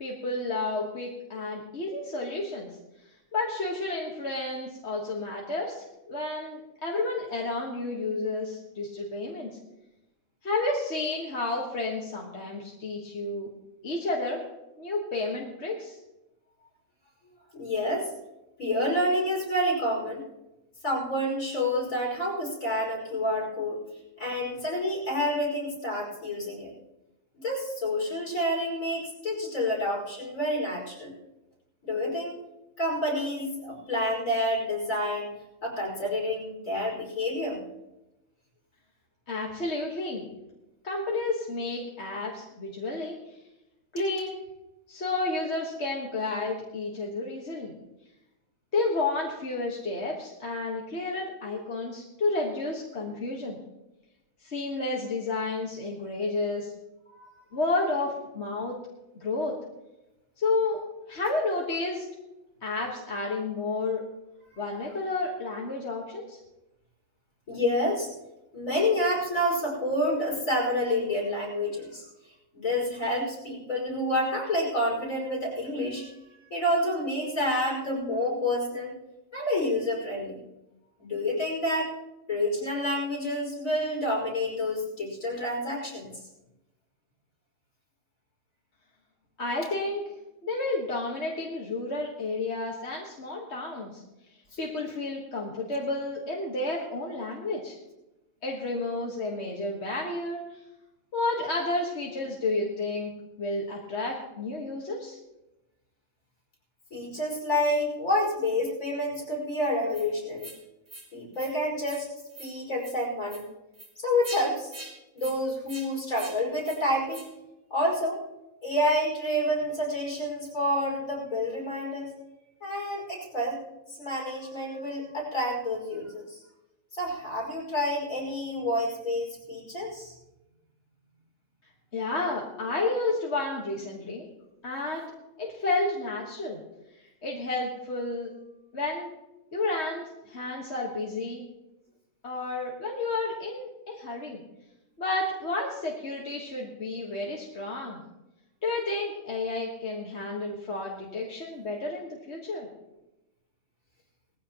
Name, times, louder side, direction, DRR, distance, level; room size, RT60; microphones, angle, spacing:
voice 1, 0.0-2.7 3.3-9.5 10.4-13.5 13.8-14.4 14.8-16.0 39.3-40.2 40.8-43.4 43.9-44.4 44.9-47.7 48.7-53.6 54.4-56.7 57.5-58.8 59.2-59.6 60.4-60.8 61.1-62.1 62.6-64.0 64.6-66.4 89.4-90.0 90.4-94.0 94.6-97.8 98.4-100.6 101.1-103.1 103.4-105.2 131.9-134.3 134.6-135.1 135.4-136.6 137.0-138.3 138.7-139.1 139.5-141.4 142.2-144.4 145.0-148.0 148.6-152.7, left 2 dB, 50° left, -1 dB, 1.7 m, -31 dB
voice 2, 17.5-18.1 18.6-20.2 20.8-23.8 24.2-26.7 27.4-31.1 31.8-32.4 32.8-35.3 35.6-37.6 57.2-57.3 67.5-68.1 68.5-72.0 72.5-76.1 76.5-78.9 79.3-80.4 81.0-81.9 82.3-86.2 94.5-94.6 106.9-110.5 111.1-112.1 112.4-113.5 114.0-114.7 115.1-117.2 117.7-118.2 118.6-122.1 122.6-123.6 123.8-126.4 126.9-130.1, left 1 dB, 65° left, -3 dB, 5.7 m, -28 dB
sound 1, 109.9-110.0 110.4-110.6 110.9-111.1 111.3-111.5 111.8-112.0 112.3-112.5 112.8-112.9 113.3-113.4 113.7-113.9 114.2-114.4 114.7-114.9 115.2-115.3 115.7-115.9 116.1-116.3 116.6-116.8 117.1-117.3, right 2 dB, 75° right, 3.7 m, -42 dB
19.5 x 15.0 x 3.0 m, 0.97 s
omnidirectional pair, 1.5 m